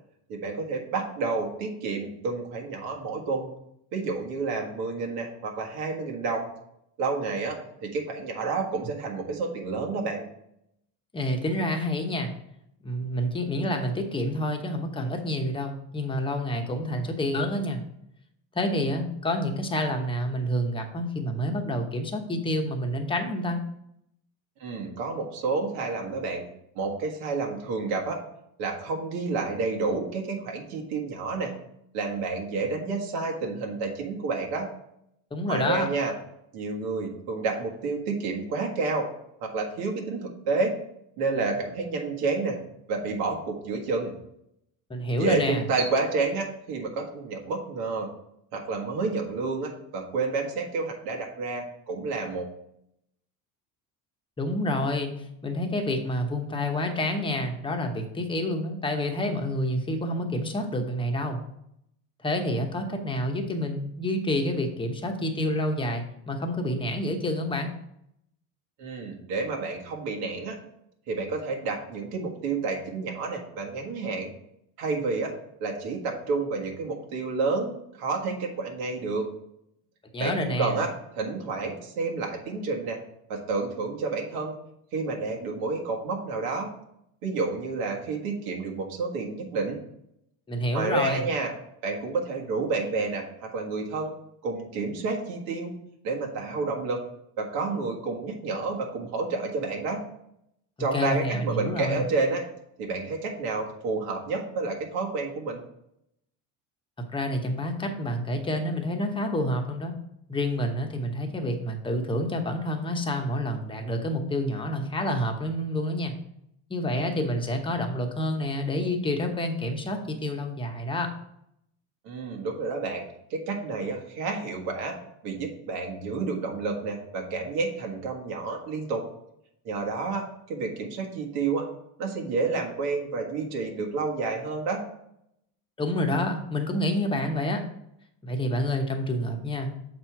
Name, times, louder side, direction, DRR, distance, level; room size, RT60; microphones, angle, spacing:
voice 1, 0.3-3.5 3.9-6.5 7.0-10.2 24.6-26.5 26.7-28.2 28.6-31.5 31.9-34.7 35.5-36.1 36.5-39.1 39.4-40.7 41.2-42.6 42.9-44.1 45.2-48.1 48.5-52.5 68.8-70.6 71.1-74.3 74.8-75.3 75.6-79.3 80.2-80.9 81.1-83.0 83.3-84.5 84.9-86.7 87.2-89.8 90.7-91.5 91.8-94.1 94.4-95.8 96.0-97.0 97.4-100.0 100.8-102.4 102.8-105.6 122.0-125.0 125.2-129.0 129.6-131.7 132.0-134.8, right 3 dB, 90° right, 1 dB, 1.6 m, -30 dB
voice 2, 11.1-12.3 12.8-17.8 18.5-23.6 35.3-35.9 44.9-45.6 54.4-61.4 62.2-67.7 80.1-80.8 90.5-91.2 100.9-102.0 107.1-109.9 110.3-116.1 116.7-121.1 135.8-137.6 138.2-139.7, left 1 dB, 15° left, 4 dB, 0.9 m, -28 dB
6.8 x 4.4 x 4.5 m, 0.76 s
cardioid pair, 135°, 37 cm